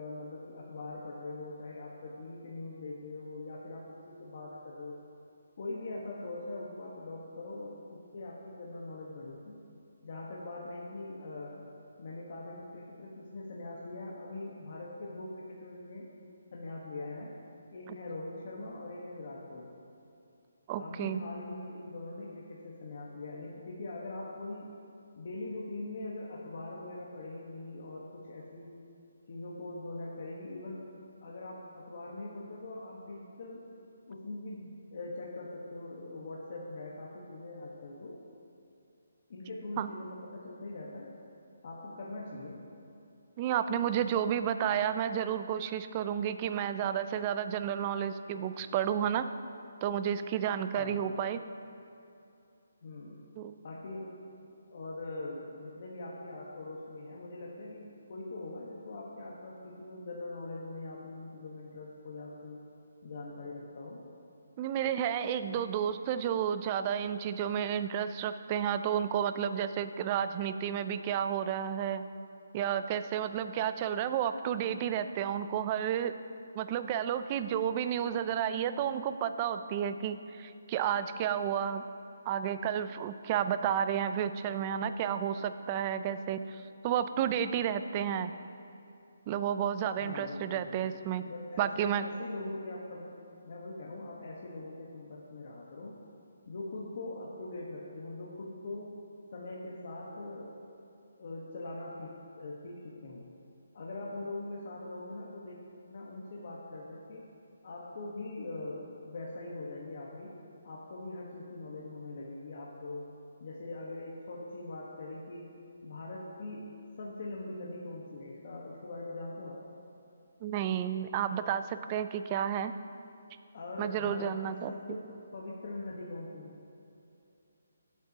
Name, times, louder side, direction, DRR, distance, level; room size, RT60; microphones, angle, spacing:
voice 1, 0.0-5.0 5.6-9.6 10.0-11.6 12.0-16.1 16.5-17.3 17.7-19.7 20.8-24.7 25.2-28.7 29.3-30.9 31.2-33.6 34.1-38.2 39.3-41.1 41.6-42.6 50.7-51.1 52.8-53.2 53.6-54.1 54.7-62.6 63.0-64.0 89.9-96.0 96.5-99.0 99.3-100.7 101.2-103.3 103.7-105.6 105.9-107.3 107.6-110.3 110.6-113.1 113.4-115.5 115.8-116.7 117.0-119.6 123.5-126.5, left 2 dB, 50° left, -4 dB, 1.3 m, -42 dB
voice 2, 20.7-21.2 39.8-39.9 43.4-49.3 49.8-51.4 53.4-53.6 64.6-72.0 72.5-76.1 76.5-81.8 82.3-88.3 89.3-91.2 91.6-92.1 120.4-122.7 123.8-124.7, right 9 dB, 25° right, 11 dB, 0.4 m, -31 dB
17.0 x 8.2 x 2.9 m, 2.7 s
hypercardioid pair, 165°, 0 cm